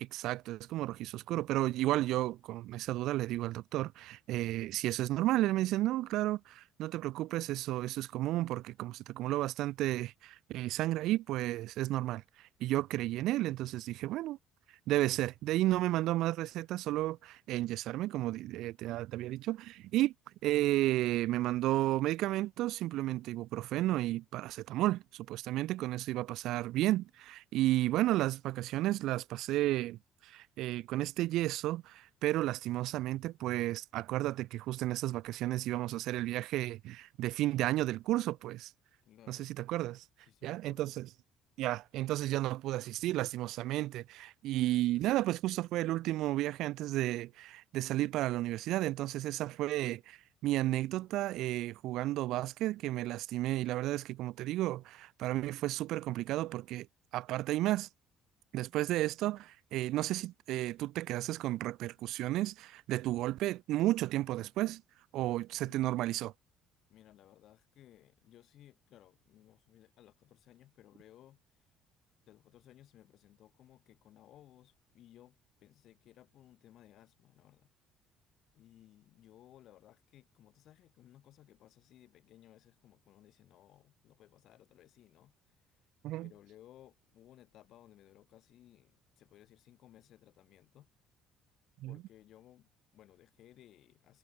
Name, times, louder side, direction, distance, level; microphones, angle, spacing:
voice 1, 0.0-14.4 14.9-20.1 20.4-38.7 39.3-40.0 40.4-41.1 41.6-56.9 57.1-57.9 58.5-64.8 65.1-66.3 86.0-86.3 91.8-92.0, right 16 dB, 75° right, 0.5 m, -33 dB
voice 2, 39.0-39.5 40.2-41.0 65.5-66.2 66.9-71.7 72.3-77.7 78.5-85.8 86.2-90.9 91.8-94.2, left 12 dB, 60° left, 5.1 m, -60 dB
cardioid pair, 115°, 0 cm